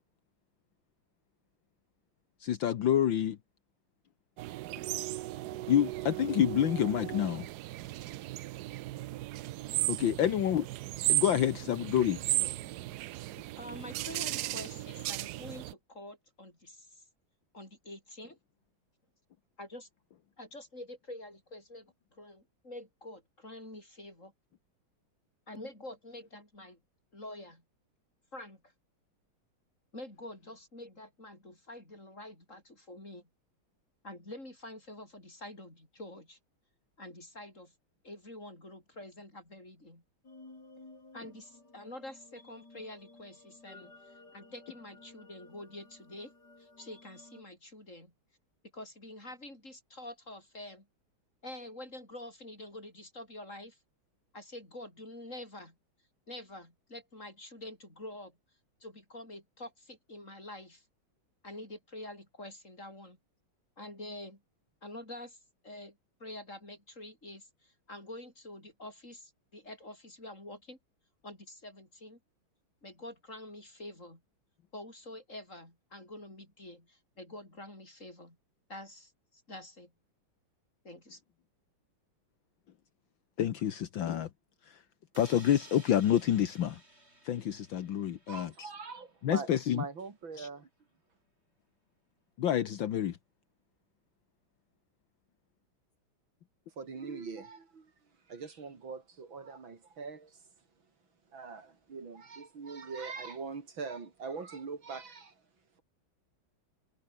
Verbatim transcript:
Sister Glory, you, I think you blink your mic now. Okay, anyone, go ahead, Sister Glory. Uh, my prayer request is that I'm going to court on this on the eighteenth. I just I just need a prayer request. Make grant, make God grant me favor, and make God make that my lawyer, Frank. Make God just make that man to fight the right battle for me, and let me find favor for the side of the judge and the side of everyone going to present that very day. And this another second prayer request is um I'm taking my children go there today so you can see my children, because you've been having this thought of um eh, when they grow up and they're going to disturb your life. I say, God, do never, never let my children to grow up to become a toxic in my life. I need a prayer request in that one. And uh, another uh, prayer that make three is I'm going to the office, the head office where I'm working on the seventeenth. May God grant me favor. But whosoever I'm going to meet there, may God grant me favor. That's that's it. Thank you. Thank you, Sister Pastor Grace. Hope you are noting this, ma. Thank you, Sister Glory. Uh, next My person, my whole prayer. go ahead, Sister Mary. For the new year, I just want God to order my steps. Uh, you know, this new year, I want um, I want to look back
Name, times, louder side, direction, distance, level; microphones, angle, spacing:
voice 1, 2.4-3.4 5.7-7.5 9.9-10.7 11.1-12.2 83.4-84.3 85.2-86.8 87.3-88.7 89.2-89.8 90.4-90.5 92.4-93.2, left 10 dB, 70° left, 1.8 m, -28 dB
sound 1, 4.4-15.7, right 16 dB, 85° right, 0.8 m, -35 dB
voice 2, 12.4-12.7 13.6-17.0 17.5-18.4 19.6-19.9 20.4-24.3 25.5-26.8 27.1-27.6 28.3-28.6 29.9-33.2 34.0-36.4 37.0-37.7 38.0-40.0 41.1-46.3 46.6-48.1 48.7-50.9 51.4-53.8 54.3-55.8 56.3-58.4 58.8-60.8 61.4-63.2 63.8-64.4 64.8-65.4 65.6-70.8 71.2-72.2 72.8-74.2 74.7-78.4 78.7-79.9 80.8-81.2, left 1 dB, 35° left, 8.6 m, -47 dB
sound 2, 40.2-47.4, left 2 dB, 50° left, 6.7 m, -55 dB
sound 3, 85.1-89.0, right 1 dB, 30° right, 7.7 m, -55 dB
voice 3, 88.3-90.7 96.8-97.9 98.3-100.4 101.3-105.4, right 4 dB, 70° right, 3.8 m, -42 dB
omnidirectional pair, 2.3 m